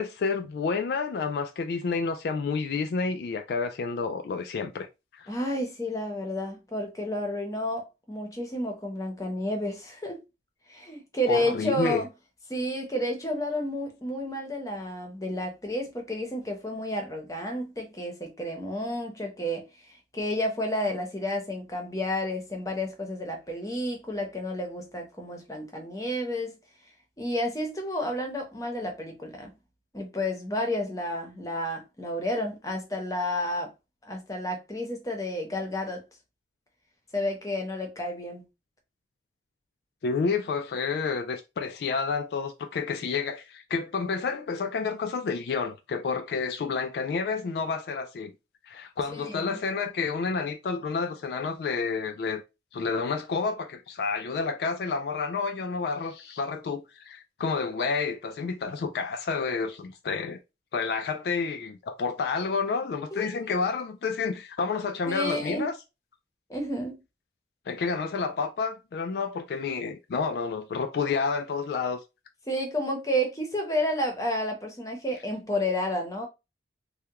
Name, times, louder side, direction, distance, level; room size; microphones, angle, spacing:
voice 1, 0.0-4.9 5.1-5.3 11.3-12.0 40.0-48.3 48.7-52.4 52.7-60.4 60.7-65.8 67.7-72.0, left 5 dB, 60° left, 0.3 m, -30 dB
voice 2, 5.3-10.2 10.7-12.1 12.5-26.6 27.2-29.5 29.9-33.7 34.0-36.0 37.1-38.4 49.2-49.6 63.1-63.5 65.1-65.7 66.5-67.0 72.5-76.3, left 1 dB, 20° left, 0.7 m, -31 dB
3.4 x 2.2 x 2.9 m
head